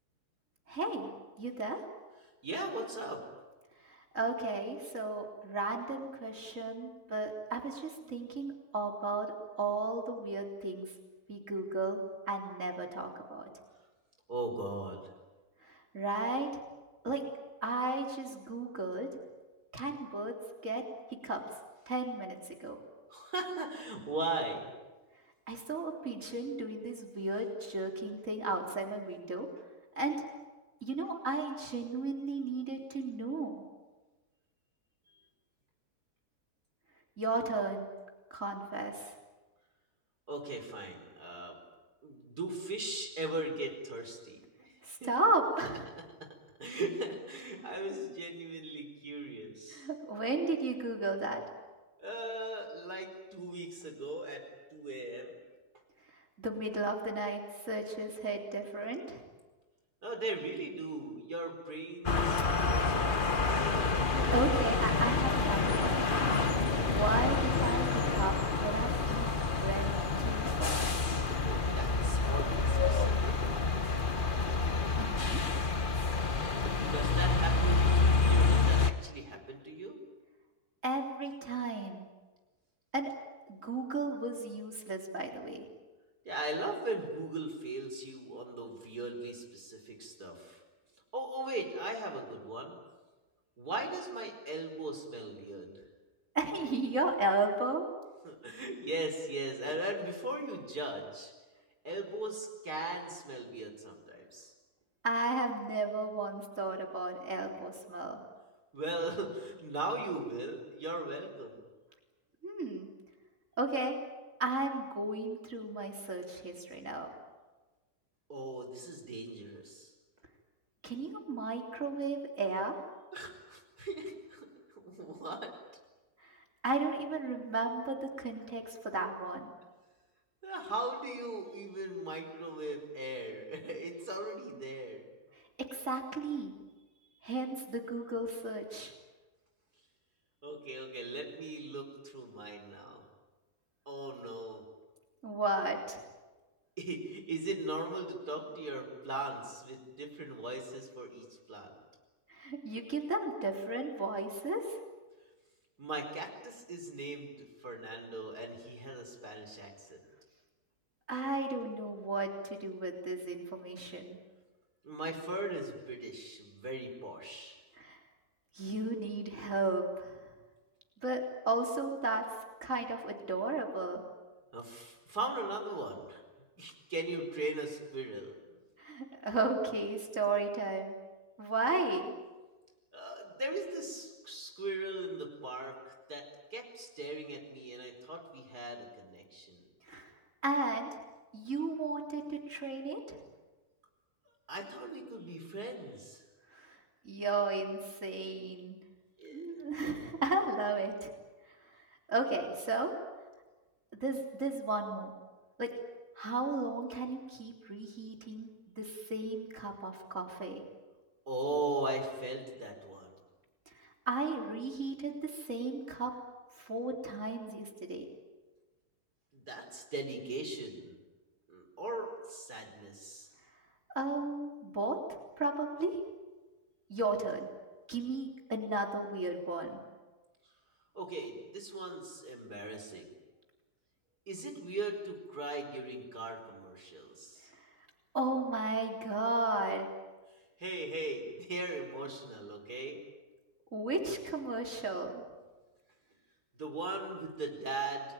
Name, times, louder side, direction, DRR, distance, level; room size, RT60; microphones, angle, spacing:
voice 1, 0.7-1.1 1.4-1.8 3.9-10.9 11.3-12.0 12.3-13.4 15.6-16.6 17.0-17.2 17.6-19.1 19.7-20.3 20.6-20.8 21.2-21.4 21.9-22.8 25.5-29.5 30.0-30.2 30.8-33.6 37.2-37.9 38.3-39.1 44.8-45.9 49.7-51.4 56.4-59.2 64.0-66.1 66.9-69.3 69.6-69.9 70.2-71.0 75.0-75.4 80.8-82.1 82.9-83.1 83.5-85.6 96.4-97.9 105.0-108.2 112.4-112.9 113.6-114.0 114.4-117.1 120.8-122.8 126.2-129.5 135.7-136.5 137.2-138.9 145.2-146.0 152.3-154.7 161.1-164.2 167.8-168.0 168.6-170.3 171.0-172.2 172.6-174.0 178.8-181.0 181.4-182.2 189.9-190.1 190.4-191.0 191.3-193.2 196.5-196.8 197.0-198.8 199.2-201.1 202.1-202.9 204.0-205.1 205.6-205.7 206.2-208.5 208.8-210.6 213.8-216.1 216.6-218.1 224.0-225.0 225.4-226.0 226.9-227.5 227.9-229.8 238.1-239.9 243.7-245.2, right 2 dB, 55° right, 2 dB, 4.0 m, -34 dB
voice 2, 2.4-3.2 14.3-15.1 23.1-24.7 40.3-41.6 42.0-45.1 46.6-49.9 52.0-54.4 54.7-55.4 60.0-63.7 71.4-73.4 76.9-80.0 86.3-90.6 91.1-92.8 93.6-95.8 98.2-101.3 101.8-104.5 108.7-111.6 118.3-119.9 123.1-124.5 124.8-125.5 130.4-135.1 140.4-143.0 143.9-144.6 146.8-151.7 155.8-160.0 164.8-167.6 174.5-176.2 176.6-178.6 182.9-186.2 186.5-189.6 194.5-196.2 199.2-199.4 211.3-213.2 219.3-221.0 221.5-223.3 230.9-233.1 234.3-237.5 240.6-243.0 246.6-248.1, right 2 dB, 85° right, 3 dB, 5.2 m, -39 dB
sound 1, 62.0-78.9, left 4 dB, 35° left, 1.5 m, -28 dB
30.0 x 21.0 x 9.1 m, 1.2 s
omnidirectional pair, 1.6 m